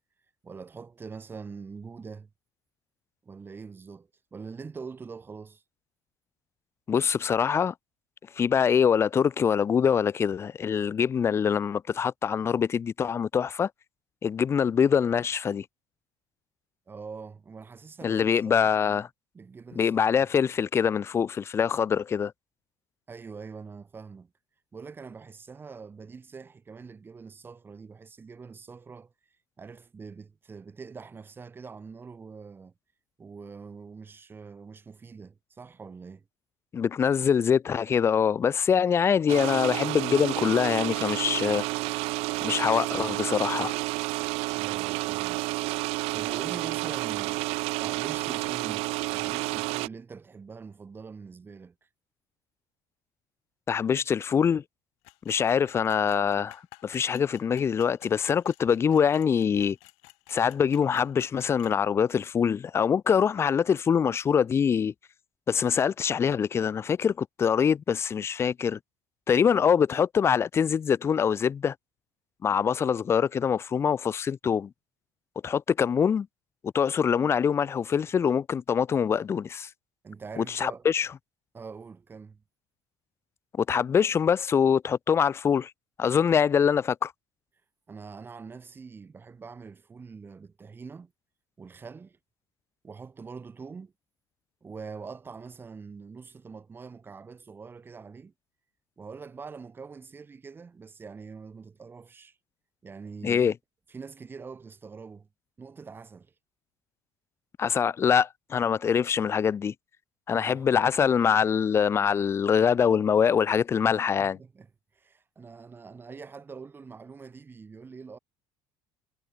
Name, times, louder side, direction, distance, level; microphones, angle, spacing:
voice 1, 0.4-2.3 3.2-5.6 16.9-18.3 18.5-19.1 19.3-20.3 23.1-24.3 24.7-29.1 29.6-32.7 33.2-36.3 44.5-45.4 46.1-47.5 47.8-51.8 80.0-80.9 81.5-82.4 87.9-91.1 91.6-92.2 92.8-93.9 94.6-98.3 99.0-102.4 102.8-103.4 103.9-105.3 105.6-106.3 110.3-110.7 114.2-118.2, right 5 dB, 20° right, 1.8 m, -44 dB
voice 2, 6.9-7.7 8.4-13.7 14.2-15.6 18.0-19.1 19.8-22.3 36.7-41.7 42.4-43.7 53.7-54.6 55.3-59.8 60.3-64.9 65.5-68.8 69.3-71.7 72.4-74.7 75.4-76.3 76.6-79.7 80.4-81.1 83.6-85.7 86.0-87.1 103.2-103.5 107.6-109.7 110.3-114.4, left 7 dB, 25° left, 0.5 m, -24 dB
sound 1, 39.3-49.9, right 24 dB, 75° right, 0.8 m, -30 dB
sound 2, 55.0-61.8, left 30 dB, 85° left, 6.0 m, -52 dB
cardioid pair, 140°, 10 cm